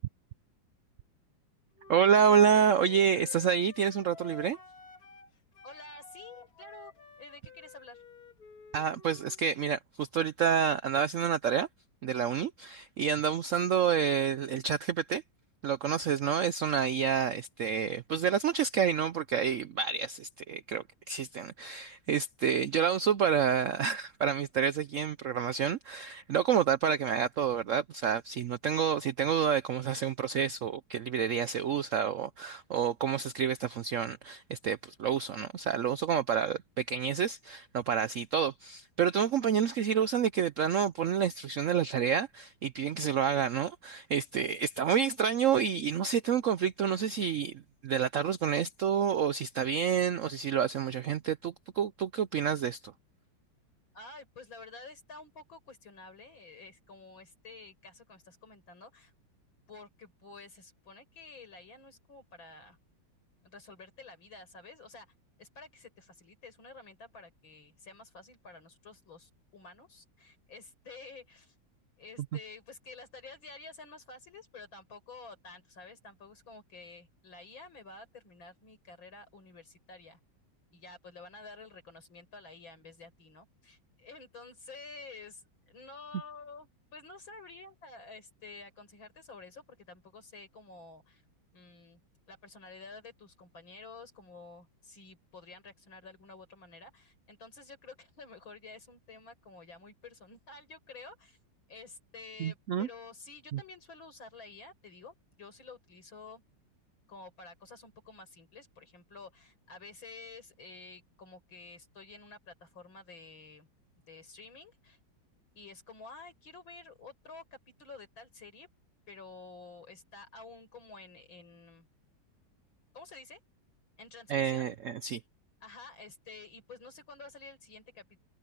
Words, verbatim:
Hola, hola. Oye, ¿estás ahí? ¿Tienes un rato libre? Hola, sí, claro. eh, ¿De qué quieres hablar? Ah, pues es que, mira, justo ahorita andaba haciendo una tarea de la uni y andaba usando el, el chat G P T. Lo conoces, ¿no? Es una I A, este, pues de las muchas que hay, ¿no? Porque hay varias, este, creo que existen. Este, yo la uso para, para mis tareas aquí en programación. No como tal para que me haga todo, ¿verdad? O sea, si no tengo, si tengo duda de cómo se hace un proceso, o qué librería se usa, o, o cómo se escribe esta función, este, pues lo uso, ¿no? O sea, lo uso como para pequeñeces, no para así todo. Pero tengo compañeros que sí lo usan de que de plano ponen la instrucción de la tarea y piden que se lo haga, ¿no? Este, está muy extraño y, y no sé, tengo un conflicto, no sé si delatarlos con esto o si está bien o si sí lo hace mucha gente. ¿Tú, tú, tú qué opinas de esto? Ay, pues la verdad está un poco cuestionable, eh, es como este caso que me estás comentando, porque pues se supone que la I A no es como para resolverte la vida, ¿sabes? O sea, es para que se te facilite, es una herramienta para que sea más fácil para nosotros los humanos. Este, este, pues que las tareas diarias sean más fáciles, pero tampoco tanto, ¿sabes? Tampoco es como que la I A me va a terminar mi carrera universitaria y ya, pues le van a dar el reconocimiento a la I A en vez de a ti, ¿no? Entonces, no, pues no sabría, este, aconsejarte sobre eso porque tampoco sé cómo mm, la personalidad de tus compañeros, como si podrían reaccionar de alguna u otra manera. Entonces yo creo que a lo mejor ya es un tema como ya muy personal, yo creo. Este, Ujú. pero sí, yo también suelo usar la I A, te digo, yo sí lo utilizo como para cosas un poco más simples. Por ejemplo, a veces eh, como que estoy en una plataforma de, de streaming y es como, ay, quiero ver otro capítulo de tal serie, pero está aún como en, en, ¿cómo se dice? En transmisión. Eh, eh, sí. Ajá, este, y pues no sé cuándo va a salir el siguiente capítulo.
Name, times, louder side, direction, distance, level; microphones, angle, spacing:
Wind instrument woodwind instrument, 1.8-5.3 5.6-9.4, left 5 dB, 50° left, 2.2 m, -52 dB
voice 1, 1.9-4.6 8.7-11.7 12.0-15.2 15.6-52.9 102.4-102.9 103.5-103.6 124.3-125.2, right 7 dB, 75° right, 0.7 m, -28 dB
voice 2, 5.6-8.0 53.9-59.1 59.7-62.8 63.4-65.1 65.4-71.5 72.0-80.2 80.7-91.2 91.5-92.0 92.3-101.4 101.7-106.4 107.1-113.7 114.1-115.0 115.5-118.7 119.1-121.9 122.9-123.4 124.0-124.7 125.6-128.2, left 3 dB, 85° left, 6.5 m, -50 dB
omnidirectional pair, 2.1 m